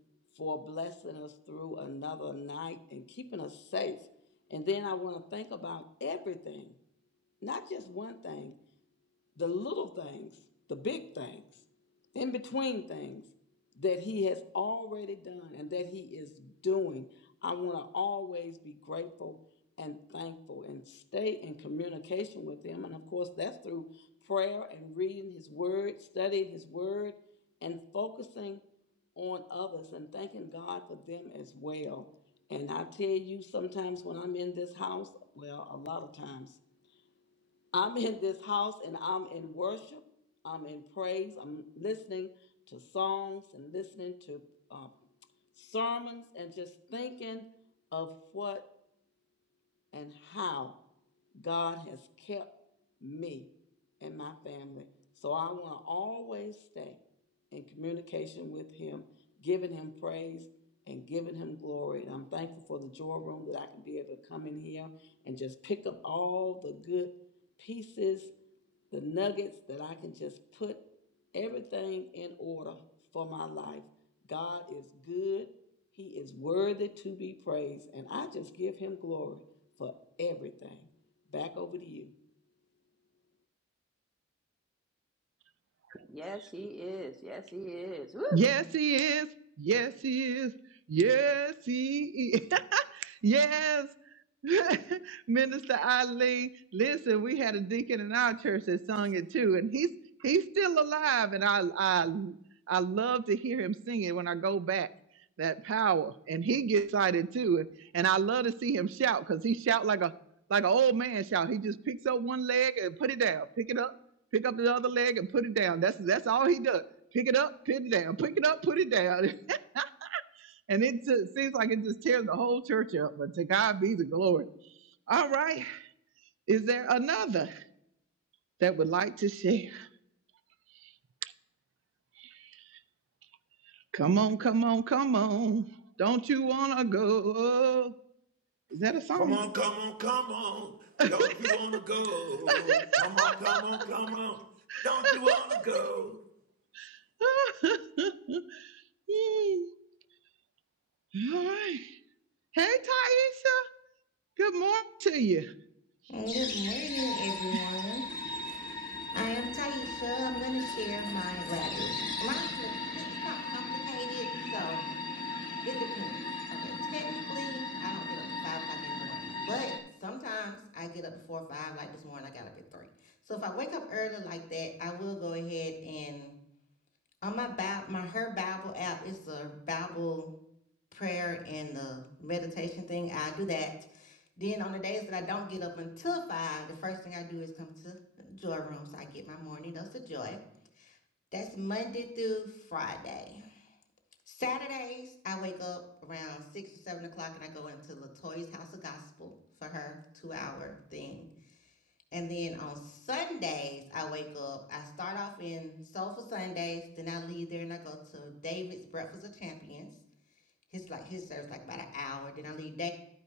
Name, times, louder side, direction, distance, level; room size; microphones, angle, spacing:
voice 1, 0.4-4.0 4.5-6.7 7.4-8.5 9.4-10.3 10.7-11.4 12.1-13.2 13.8-17.1 17.4-19.4 19.8-23.9 24.3-27.1 27.6-28.6 29.2-32.0 32.5-35.1 35.3-36.5 37.7-40.0 40.4-42.3 42.7-44.4 44.7-44.9 45.6-47.4 47.9-48.6 49.9-50.7 51.3-52.5 53.0-53.4 54.0-54.9 55.2-57.0 57.5-59.0 59.4-60.4 60.9-64.9 65.2-67.1 67.6-68.3 68.9-70.8 71.3-72.8 73.1-73.8 74.3-75.5 76.0-79.4 79.8-79.9 80.2-80.9 81.3-82.1, left 4 dB, 60° left, 0.6 m, -36 dB
voice 2, 86.1-88.4, equal, 5° right, 0.5 m, -39 dB
voice 3, 88.3-89.3 89.6-90.5 90.9-93.9 94.4-95.0 95.3-99.9 100.2-102.4 102.7-104.9 105.4-107.7 107.9-110.1 110.5-113.9 114.3-116.8 117.1-120.2 120.7-124.4 125.1-125.9 126.5-127.6 128.6-129.9 133.9-135.7 136.0-137.9 138.7-139.4 141.0-141.6 142.5-143.6 144.7-145.6 146.7-148.7 149.1-149.7 151.1-152.0 152.5-153.7 154.4-155.5 157.5-157.6, right 6 dB, 85° right, 0.4 m, -28 dB
voice 4, 139.2-140.7 141.1-144.3 144.8-146.2, right 3 dB, 45° right, 0.8 m, -33 dB
voice 5, 156.1-158.7 159.1-164.9 165.6-166.2 166.5-176.3 177.2-180.3 180.9-190.4 190.8-191.0 191.3-193.7 194.3-199.3 199.6-201.3 202.1-209.9 210.7-212.9, left 2 dB, 40° left, 1.5 m, -38 dB
sound 1, 156.3-169.8, left 3 dB, 25° left, 1.9 m, -37 dB
12.0 x 9.4 x 2.6 m
head